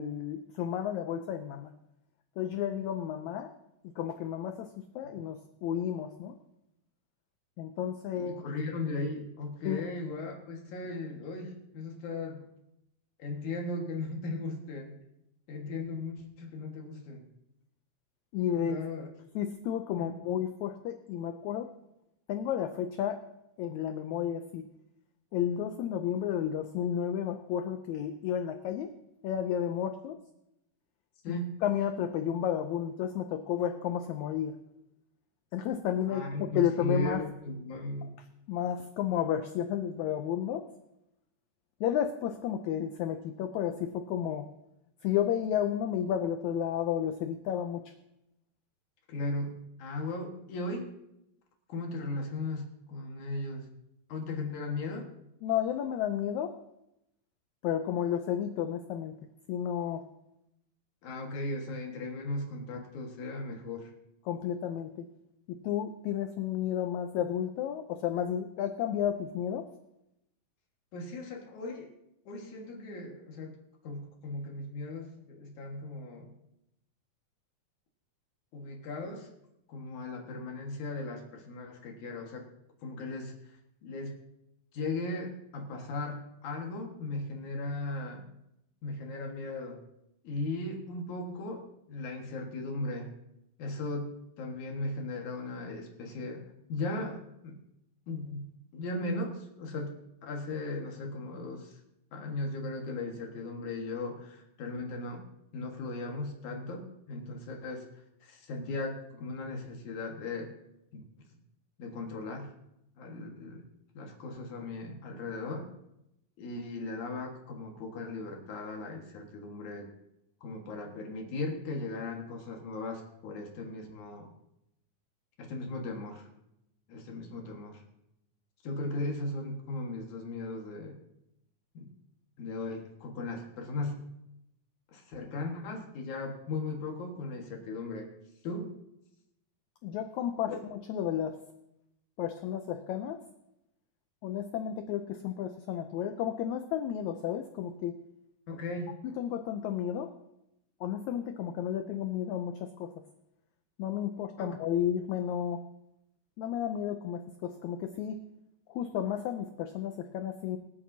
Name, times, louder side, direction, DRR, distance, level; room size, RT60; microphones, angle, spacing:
voice 1, 0.0-1.7 2.4-3.5 3.8-6.4 7.6-8.4 9.6-9.8 18.3-18.8 19.3-21.7 22.3-23.2 23.6-24.7 25.3-28.9 29.2-30.2 31.3-34.5 35.5-36.2 36.5-37.2 38.0-38.1 38.5-40.6 41.8-44.5 45.0-47.9 55.4-56.6 57.6-59.1 59.5-60.1 64.3-65.1 65.5-69.7 139.8-141.4 142.2-143.2 144.2-148.0 149.0-150.1 150.8-152.9 153.8-155.6 156.4-158.2 158.7-160.6, left 9 dB, 90° left, 8 dB, 1.6 m, -32 dB
voice 2, 8.2-12.4 13.2-15.0 15.5-17.2 18.6-19.1 20.0-20.1 31.2-31.5 36.1-38.1 49.1-50.9 51.7-53.7 54.1-55.1 61.0-63.9 70.9-71.9 72.3-73.6 73.8-76.3 78.5-79.3 79.7-82.5 82.8-84.1 84.7-88.2 88.8-89.8 90.2-93.1 93.6-97.6 98.1-98.5 98.7-101.8 102.1-105.2 105.5-107.9 108.2-110.5 110.9-111.0 111.8-112.5 113.0-113.6 113.9-115.7 116.4-119.9 120.4-124.3 125.4-126.3 126.9-127.8 128.6-131.0 131.7-131.8 132.4-134.1 134.9-138.1 138.4-138.8 140.5-140.6 148.5-149.0 154.4-154.5, left 2 dB, 65° left, 1 dB, 2.9 m, -37 dB
25.5 x 8.8 x 2.8 m, 0.84 s
omnidirectional pair, 4.0 m